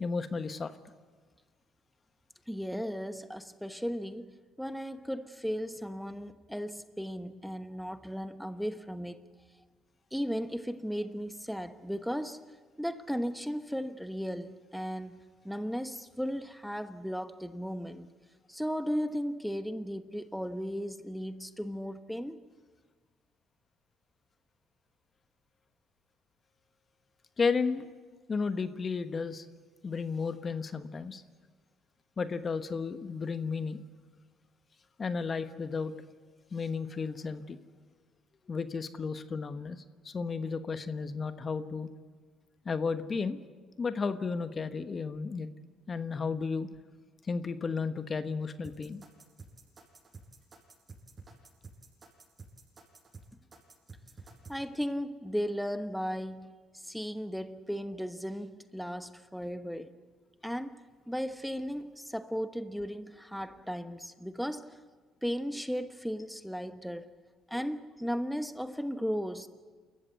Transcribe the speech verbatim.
emotionally soft. Yes, especially when I could feel someone else's pain and not run away from it, even if it made me sad, because that connection felt real and numbness would have blocked the moment. So, do you think caring deeply always leads to more pain? Caring, you know, deeply does bring more pain sometimes, but it also bring meaning, and a life without meaning feels empty, which is close to numbness. So maybe the question is not how to avoid pain, but how to, you know, carry um, it. And how do you think people learn to carry emotional pain? I think they learn by seeing that pain doesn't last forever and by feeling supported during hard times because pain shared feels lighter and numbness often grows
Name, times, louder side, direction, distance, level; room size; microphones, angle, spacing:
voice 1, 0.0-0.7 27.4-27.9 28.3-29.5 29.8-31.2 32.2-33.8 35.0-35.9 36.5-37.6 38.5-41.9 42.6-43.4 43.8-45.5 45.9-46.7 47.3-49.0, left 5 dB, 40° left, 1.2 m, -33 dB
voice 2, 2.5-4.3 4.6-9.2 10.1-12.4 12.8-18.1 18.5-22.4 54.5-56.5 56.8-59.9 60.4-60.8 61.1-64.7 65.2-67.1 67.5-69.5, equal, ahead, 1.1 m, -36 dB
sound 1, 48.6-54.6, right 4 dB, 35° right, 7.3 m, -51 dB
28.5 x 14.5 x 8.3 m
hypercardioid pair, 55°, 0 cm